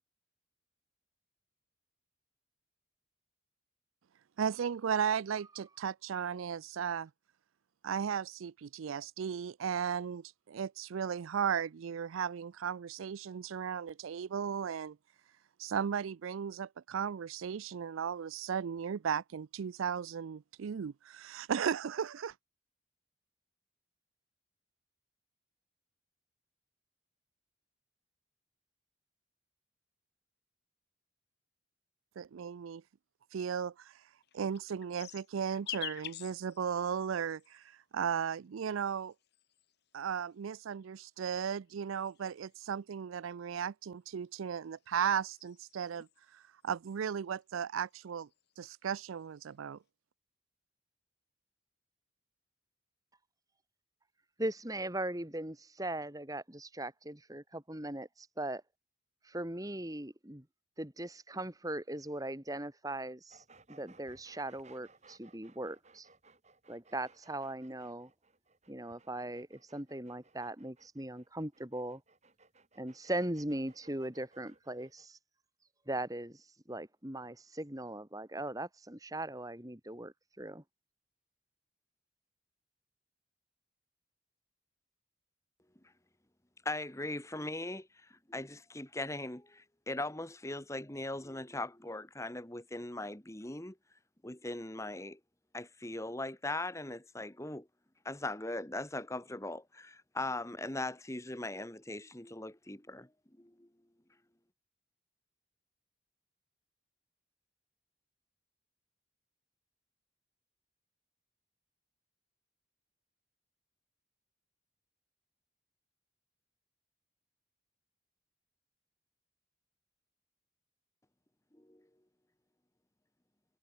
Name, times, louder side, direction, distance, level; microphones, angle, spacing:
voice 1, 4.4-7.1 7.8-15.0 15.6-22.3 32.2-32.8 33.3-33.9 34.3-39.1 39.9-46.1 46.3-48.3 48.6-49.8, right 7 dB, 90° right, 0.4 m, -36 dB
sound 1, 34.2-37.7 38.6-40.0 40.8-42.7 44.1-46.2 46.6-47.1 47.4-48.5 48.8-49.5, left 13 dB, 55° left, 2.4 m, -48 dB
voice 2, 54.4-58.6 59.2-60.5 60.8-66.1 66.7-68.1 68.7-72.0 72.8-75.2 75.9-80.6, right 1 dB, 20° right, 2.2 m, -39 dB
sound 2, 63.3-75.1, right 3 dB, 35° right, 6.3 m, -63 dB
voice 3, 86.6-93.7 94.2-95.2 95.5-97.7 98.0-103.1 103.4-103.7 121.6-121.8, left 2 dB, 15° left, 1.5 m, -40 dB
head